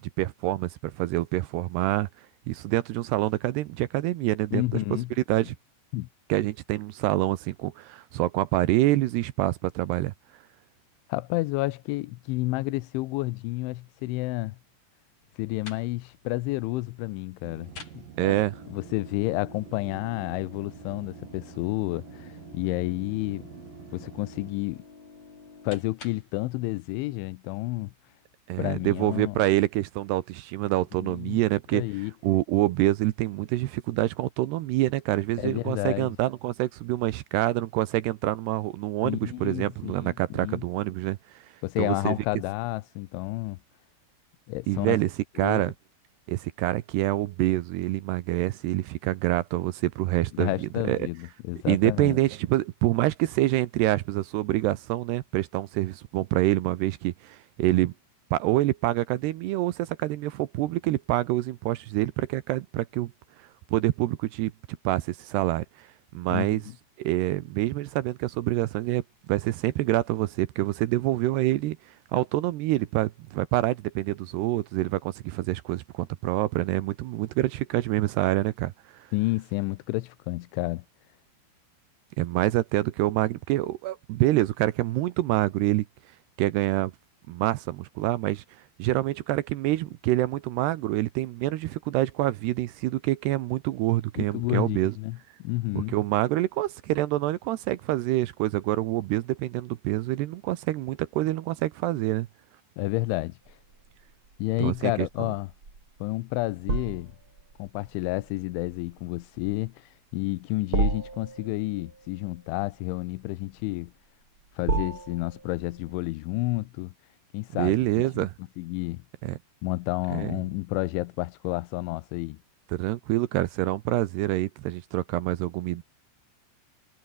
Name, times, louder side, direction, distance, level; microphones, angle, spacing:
voice 1, 0.2-2.1 2.5-4.6 4.9-5.0 5.3-5.5 6.3-10.1 18.2-18.5 28.5-31.9 32.2-41.2 41.8-42.2 44.7-45.1 45.4-45.7 46.3-51.1 51.7-57.9 58.3-63.1 63.7-64.5 64.8-65.9 66.1-66.6 67.0-79.1 82.2-85.8 86.4-86.9 87.3-88.4 88.8-94.9 95.9-102.3 104.6-104.9 117.6-118.3 119.2-119.4 120.1-120.3 122.7-125.8, right 16 dB, 75° right, 2.7 m, -26 dB
voice 2, 4.5-5.1 5.9-6.1 11.1-14.6 15.4-18.3 18.7-23.5 23.9-24.8 25.6-27.9 28.6-29.4 31.0-31.4 31.7-32.1 35.4-36.1 39.0-40.6 41.6-43.6 44.5-45.0 45.4-45.7 50.3-52.2 66.3-66.6 79.1-80.8 94.2-96.0 102.8-103.4 104.4-105.5 106.0-107.1 107.6-109.7 110.1-113.9 114.6-116.9 117.3-117.8 118.1-118.3 118.6-119.0 119.6-122.4, left 20 dB, 85° left, 3.2 m, -30 dB
tv on hum off, 15.2-26.4, left 5 dB, 40° left, 5.6 m, -49 dB
sound 1, 17.4-24.5, right 9 dB, 55° right, 3.4 m, -47 dB
sound 2, 103.4-116.1, right 3 dB, 30° right, 5.3 m, -34 dB
omnidirectional pair, 5.4 m